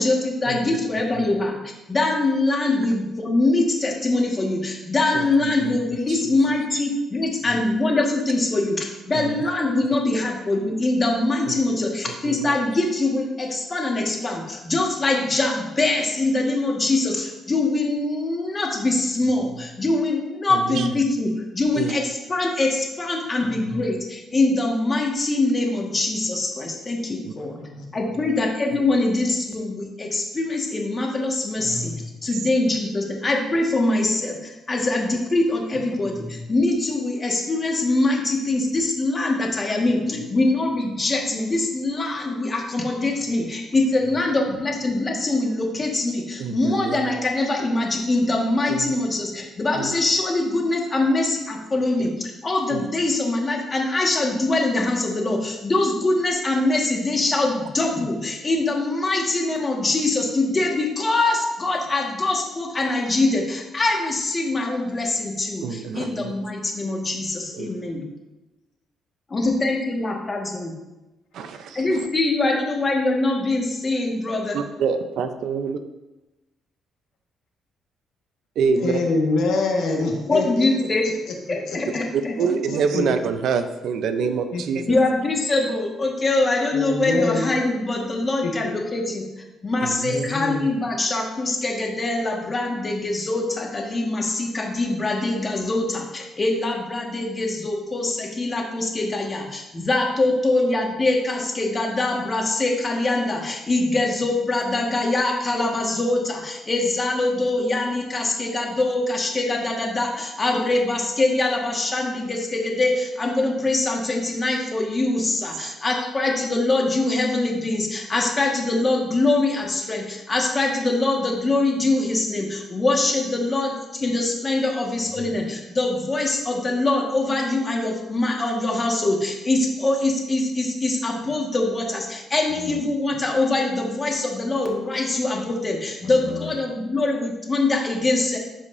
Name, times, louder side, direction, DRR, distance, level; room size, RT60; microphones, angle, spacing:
voice 1, 0.0-1.6 1.9-27.6 27.9-31.9 32.2-52.1 52.4-68.0 69.3-70.7 71.7-74.6 80.3-81.0 81.5-82.5 84.9-89.2 89.6-138.4, left 2 dB, 30° left, 0 dB, 1.7 m, -23 dB
voice 2, 5.1-5.7 6.1-6.4 6.7-6.8 9.1-9.4 11.5-11.6 12.1-12.6 20.5-21.0 21.7-21.9 27.2-27.3 46.4-47.1 48.7-48.9 49.7-50.0 52.7-52.8 65.6-66.3 67.5-67.7 71.3-72.1 74.5-75.8 78.6-79.0 82.1-85.0 89.8-90.3, right 6 dB, 75° right, 8 dB, 0.7 m, -27 dB
voice 3, 23.4-23.8 27.4-27.9 31.6-32.1 36.1-36.4 78.7-81.8 82.7-83.1 84.5-84.6 86.7-87.5 88.4-88.7 90.1-90.7 125.2-125.5 132.6-132.8 136.0-136.6, left 3 dB, 80° left, 0 dB, 1.6 m, -27 dB
12.5 x 5.0 x 2.7 m, 1.0 s
cardioid pair, 90°, 0 cm